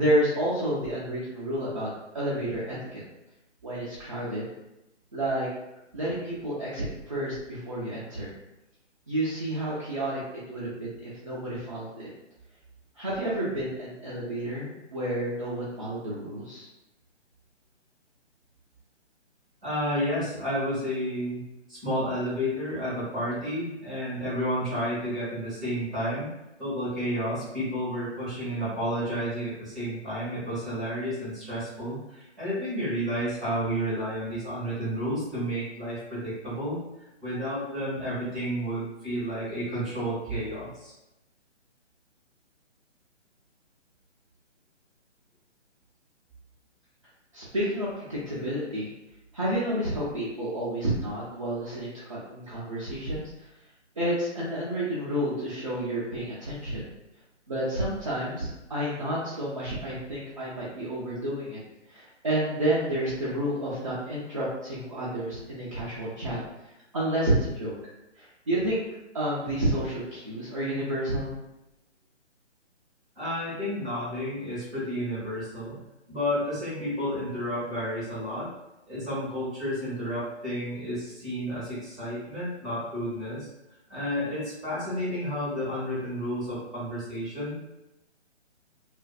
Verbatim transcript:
There's also the unwritten rule about elevator etiquette when it's crowded, like letting people exit first before you enter. You see how chaotic it would have been if nobody followed it. Have you ever been in an elevator where no one followed the rules? Uh, yes, I was a small elevator at a party, and everyone tried to get in the same time. Total chaos. People were pushing and apologizing at the same time. It was hilarious and stressful, and it made me realize how we rely on these unwritten rules to make life predictable. Without them, everything would feel like a controlled chaos. Speaking of predictability, have you noticed how people always nod while listening to co- in conversations? It's an unwritten rule to show you're paying attention, but sometimes I nod so much I think I might be overdoing it. And then there's the rule of not interrupting others in a casual chat, unless it's a joke. Do you think um, these social cues are universal? I think nodding is pretty universal, but the same people interrupt varies a lot. In some cultures, interrupting is seen as excitement, not rudeness. And it's fascinating how the unwritten rules of conversation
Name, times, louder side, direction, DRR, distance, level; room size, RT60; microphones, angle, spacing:
voice 1, 0.0-3.0 3.6-4.5 5.1-5.5 5.9-8.3 9.1-10.2 10.5-12.1 13.0-16.7 47.3-48.9 49.3-53.3 54.0-56.9 57.5-61.6 61.9-66.4 66.9-67.7 68.2-68.8 69.1-71.3, right 1 dB, 30° right, -9 dB, 0.4 m, -30 dB
voice 2, 19.6-21.4 21.7-26.3 26.6-36.8 37.2-40.9 73.1-75.8 76.1-78.5 78.9-83.5 83.9-87.5, equal, ahead, -12 dB, 0.7 m, -31 dB
2.4 x 2.4 x 2.2 m, 0.91 s
figure-of-eight pair, 140°, 36 cm